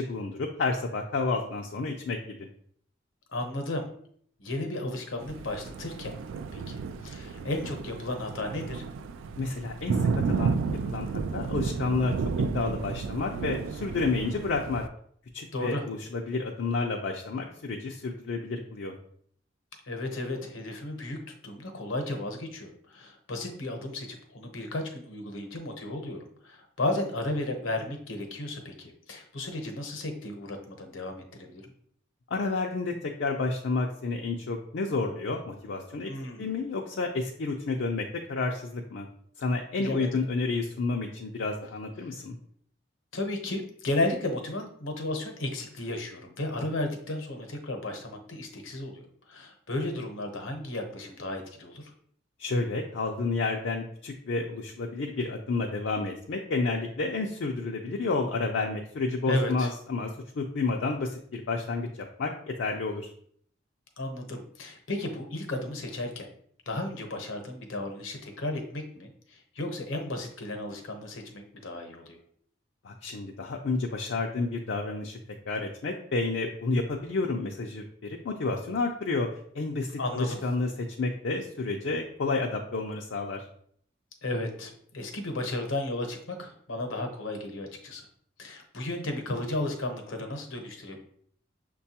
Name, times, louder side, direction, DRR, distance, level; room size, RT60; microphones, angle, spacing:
voice 1, 0.0-2.5 9.4-10.5 10.9-11.1 11.3-12.1 12.5-14.8 15.3-18.9 32.3-36.1 36.4-39.1 39.4-42.3 52.4-63.1 72.8-75.2 75.5-79.3 79.5-80.7 81.0-83.4, left 3 dB, 65° left, 0 dB, 0.4 m, -30 dB
voice 2, 3.3-3.9 4.4-6.1 6.5-8.8 15.5-15.8 19.9-21.2 21.4-31.7 36.1-36.6 39.8-40.1 43.1-51.9 59.3-59.7 64.0-66.3 66.7-72.2 80.0-80.4 84.2-88.1 88.4-91.0, left 2 dB, 85° left, 3 dB, 0.8 m, -34 dB
Thunder, 5.2-14.9, right 5 dB, 85° right, 0.3 m, -32 dB
6.5 x 2.3 x 2.8 m, 0.62 s
head